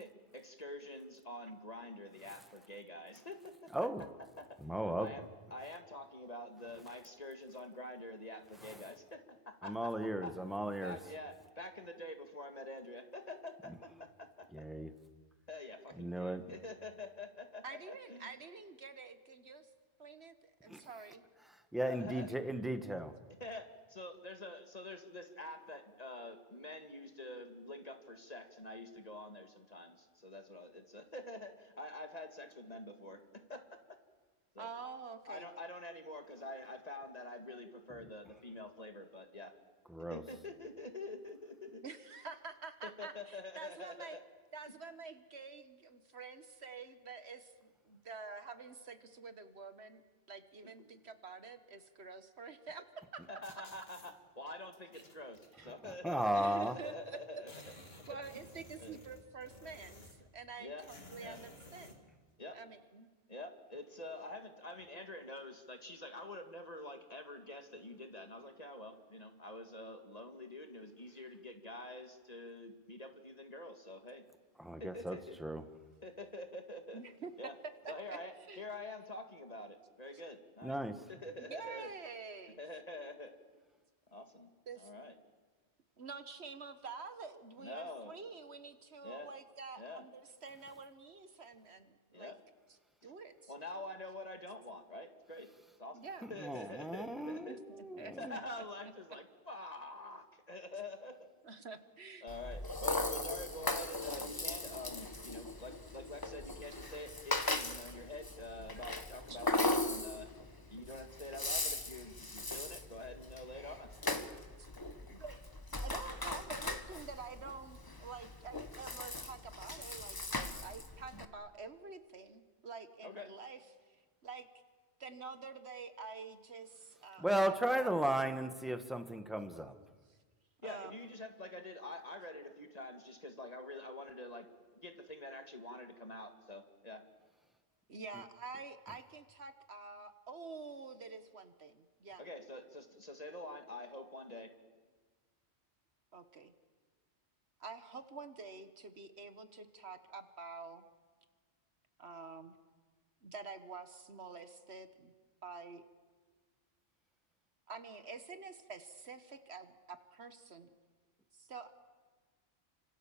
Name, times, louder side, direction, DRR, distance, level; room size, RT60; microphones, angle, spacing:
voice 1, 0.0-3.7 4.4-14.7 15.5-18.3 21.8-22.3 23.4-33.2 33.5-33.6 34.5-34.7 35.3-39.5 40.1-41.8 42.8-44.2 50.6-50.9 53.3-57.5 58.8-59.0 60.6-60.9 61.2-61.4 62.4-62.6 63.3-74.2 74.8-75.4 76.0-77.0 77.4-77.5 77.9-80.8 81.1-81.9 82.6-83.4 84.1-84.5 84.8-85.1 87.6-88.1 89.0-89.3 89.8-90.0 92.1-92.4 93.0-93.1 93.5-95.5 95.8-96.0 96.3-97.6 98.2-101.3 102.2-110.3 110.7-114.0 123.0-123.3 130.6-134.5 134.8-137.0 142.2-144.5, left 2 dB, 35° left, 6 dB, 2.1 m, -47 dB
voice 2, 3.7-4.0 4.6-5.1 8.7-8.8 9.6-11.0 14.5-14.9 16.0-16.4 20.7-20.8 21.7-23.1 39.9-40.2 56.0-56.7 74.6-75.6 80.6-80.9 96.2-98.3 127.2-129.7, right 1 dB, ahead, 7 dB, 1.5 m, -36 dB
voice 3, 17.6-19.7 20.0-21.2 22.1-22.3 34.6-35.5 41.8-44.2 44.5-50.0 50.3-53.3 55.6-55.7 56.3-62.1 62.5-63.1 76.9-77.5 77.8-78.2 78.5-78.6 81.3-82.6 84.7-84.9 86.0-92.3 93.0-93.5 95.9-96.3 97.5-98.9 101.4-102.2 103.5-103.8 107.6-108.0 108.8-108.9 109.3-109.4 110.8-111.0 114.6-114.7 115.0-115.4 115.7-120.2 120.6-124.0 124.2-124.5 125.0-127.9 130.1-130.2 130.6-130.9 137.9-142.2 146.1-146.5 147.6-150.8 152.0-152.6 153.2-155.1 155.4-155.8 157.7-160.7 161.3-161.7, right 4 dB, 65° right, 10 dB, 1.6 m, -48 dB
sound 1, 53.4-54.1 54.7-55.5 56.5-56.6 56.8-56.9 57.2-60.3 60.8-62.0, left 2 dB, 60° left, 3.0 m, -55 dB
Rattle (instrument), 102.3-121.2, left 2 dB, 20° left, 1.2 m, -39 dB
30.0 x 26.0 x 7.4 m, 1.4 s
omnidirectional pair, 1.2 m